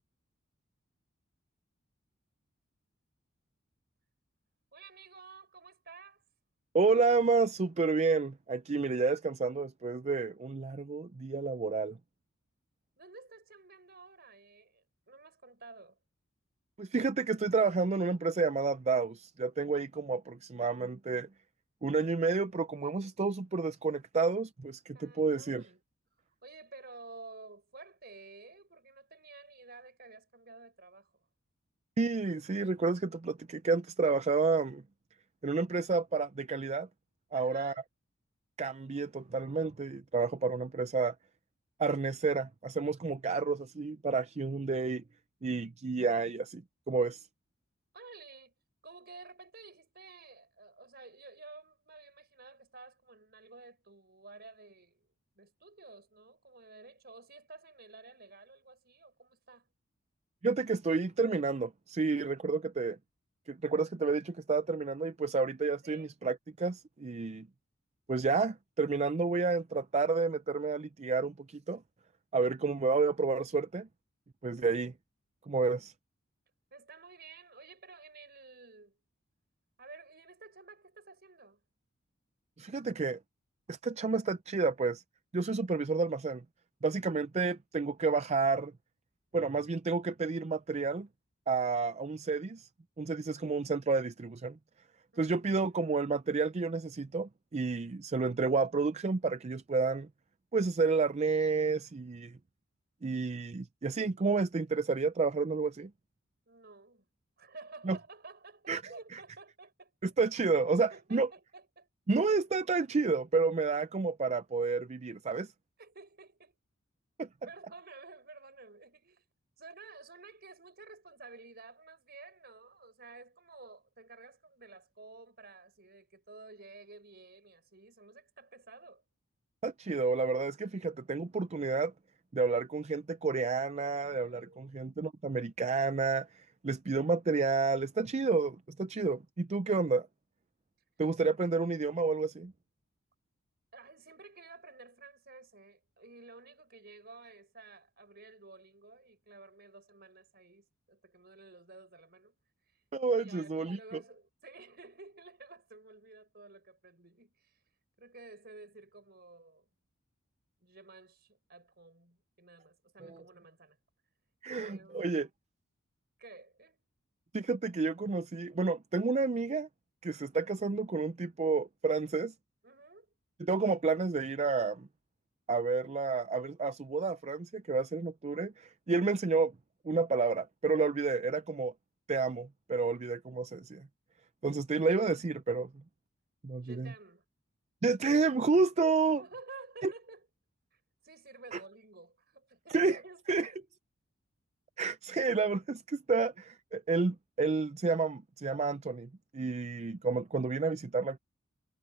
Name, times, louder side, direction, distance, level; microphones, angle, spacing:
voice 1, 4.7-6.2 13.0-16.0 24.9-25.8 26.4-31.3 37.3-37.9 47.9-48.5 48.8-55.1 55.4-59.7 65.8-66.1 76.7-79.0 79.8-81.6 95.1-95.4 106.5-107.1 107.4-110.1 110.6-111.9 115.8-116.6 117.5-119.2 119.6-129.0 134.1-134.6 143.7-152.3 152.7-152.8 153.2-157.6 158.0-159.7 160.6-163.8 164.6-165.1 166.2-166.8 172.6-173.1 184.7-184.9 186.6-187.2 189.0-190.3 190.7-193.6 196.1-196.4, right 3 dB, 50° right, 5.9 m, -52 dB
voice 2, 6.7-12.0 16.8-21.3 21.8-25.6 32.0-34.8 35.4-36.9 37.3-37.7 38.6-41.1 41.8-45.0 45.4-46.6 46.9-47.2 60.4-63.0 63.5-67.5 68.1-71.8 72.3-73.9 74.4-74.9 75.5-75.9 82.6-83.2 83.7-85.0 85.3-86.4 86.8-88.7 89.3-91.1 91.5-92.7 93.0-94.6 95.2-100.1 100.5-102.4 103.0-105.9 107.9-108.0 108.7-108.8 109.1-109.2 110.0-111.3 112.1-115.5 117.2-117.3 129.6-131.9 132.3-136.3 136.6-140.1 141.0-142.5 152.9-153.8 163.0-163.2 164.4-165.3 167.3-169.7 170.0-172.3 173.4-174.9 175.5-179.5 179.8-181.7 182.1-183.9 184.4-185.7 186.4-186.9 187.8-189.2 189.8-189.9 191.5-191.6 192.7-193.0 193.3-193.5 194.8-196.3 196.7-201.2, right 4 dB, 30° right, 0.4 m, -30 dB
head